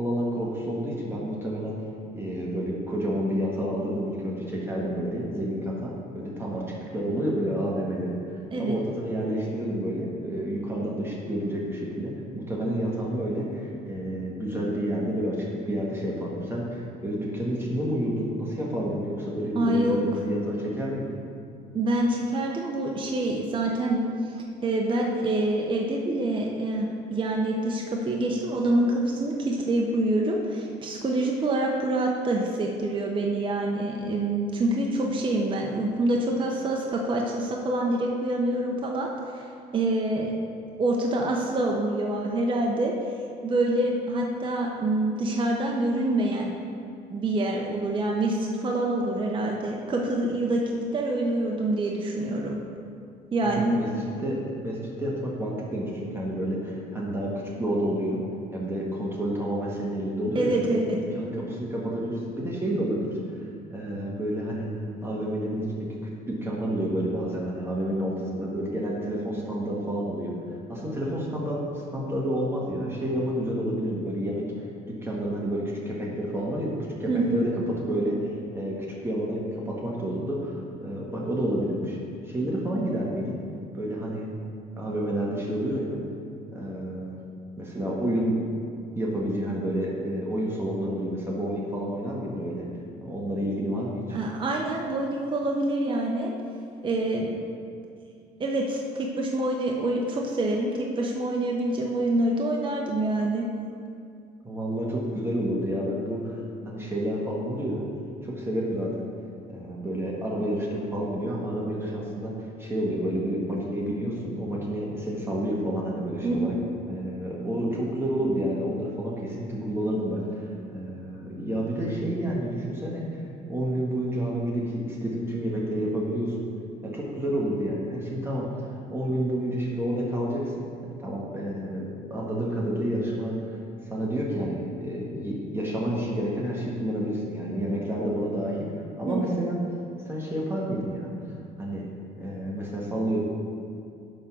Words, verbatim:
Alan korkusu olduğu için ben muhtemelen e, böyle kocaman bir yatağı alırdım. İlk önce çekerdim böyle zemin kata. Böyle tam açıklıklar oluyor ya böyle A V M'lerin. Tam Evet. ortasına yerleştirirdim böyle. E, yukarıdan da ışık görünecek bir şekilde. Muhtemelen yatağımı öyle e, güzel bir yerde böyle açıklık bir yerde şey yapardım. Sen böyle dükkanın içinde mi uyurdun? Nasıl yapardın? Yoksa böyle Aa, e, bir yok. yatağa çeker miydin? Ben çıkardım bu şey zaten e, ben e, evde bile e, yani dış kapıyı geçtim, odamın kapısını kilitleyip uyuyorum. Psikolojik olarak bu rahat da hissettiriyor beni yani. E, çünkü çok şeyim ben. Uykumda çok hassas. Kapı açılsa falan direkt uyanıyorum falan. E, Ortada asla uyuyamam herhalde. Böyle hatta m, dışarıdan görünmeyen bir yer olur. Yani mescit falan olur herhalde. Kapıyı da kilitler öyle yürürdüm diye düşünüyorum. Yani Yani mescitte mescitte yatmak mantıklıymış çünkü hani böyle hem daha küçük bir oda oluyor hem de kontrolü tamamen senin elinde oluyor ya evet, böyle evet. dükkanın kapısını kapatabilirsin. Bir de şey de olabilir. Ee, böyle hani A V M'lerin içindeki küçük dükkanlar oluyor böyle bazen hani A V M'nin ortasında böyle genelde telefon standları falan oluyor. Aslında telefon standart standları olmaz ya. Şey ama güzel olabilirdi böyle yemek dükkanlarının hani böyle küçük kepenkleri falan var ya o küçük Hı kepenkleri hı. de kapatıp böyle e, küçük bir alana kapatmak da olurdu. Ee, bak o da olabilirmiş. Şeyleri falan gider miydin? Böyle hani A V M'lerde şey oluyor ya e, mesela oyun yapabileceğin hani böyle e, oyun salonları oluyor. Mesela bowling falan oynar mıydın öyle? Onlara ilgin var mı hiç? A- Aynen bowling olabilir yani. Ee, evet, tek başıma oynay oy- çok severim. Tek başıma oynayabileceğim oyunları da oynardım yani. Vallahi çok güzel olurdu ya. Ben bu hani şeyler falan oluyor ya. Çok severim zaten. Ee, böyle araba yarışları falan oluyor ama araba yarışı aslında şey oluyor böyle bir makineye biniyorsun. O makine seni sallıyor falan hani böyle Hı şey hı. olarak. Ee, o çok güzel olurdu yani. Onları falan kesinlikle kullanırdım ben. Ee, ya bir de şey yani düşünsene on gün boyunca A V M'deki istediğin tüm yemekleri yapabiliyorsun. Ya çok güzel olurdu yani. Hani şimdi tamam on gün boyunca şimdi orada kalacaksın. Hani tamam ee, anladığım kadarıyla yarışma sana diyor ki hani e, y- yaşaman için gereken her şeyi kullanabilirsin. Yani yemekler de buna dahil. Hı Ama hı. mesela sen şey yapar mıydın ya? Hani e, mesela sallıyorum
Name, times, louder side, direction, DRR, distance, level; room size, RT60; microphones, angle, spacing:
voice 1, 0.0-1.8 2.1-6.6 6.9-8.2 8.6-21.1 53.4-57.3 57.6-58.2 58.5-63.2 63.7-64.7 65.0-65.9 66.3-70.3 70.7-74.4 74.9-76.7 77.0-77.6 77.9-78.2 78.5-78.8 79.0-80.5 80.8-82.0 82.2-83.4 83.7-84.3 84.7-86.0 86.5-87.2 87.6-88.4 88.9-92.7 93.0-94.2 104.4-107.8 108.2-109.1 109.5-112.3 112.6-116.5 116.9-123.0 123.5-126.3 126.8-128.5 128.9-133.3 133.8-138.7 139.0-139.6 140.1-141.1 141.6-141.8 142.2-143.2, right 1 dB, 15° right, -4 dB, 1.5 m, -29 dB
voice 2, 19.6-20.0 21.7-24.0 24.6-39.5 39.7-40.4 40.8-42.9 43.4-46.5 47.1-52.6 53.3-53.8 60.3-61.0 77.1-77.5 94.1-96.3 96.8-97.5 98.4-103.5 116.2-116.5 139.1-139.3, right 1 dB, 30° right, 0 dB, 0.8 m, -26 dB
10.5 x 3.7 x 6.0 m, 2.4 s
cardioid pair, 110°, 17 cm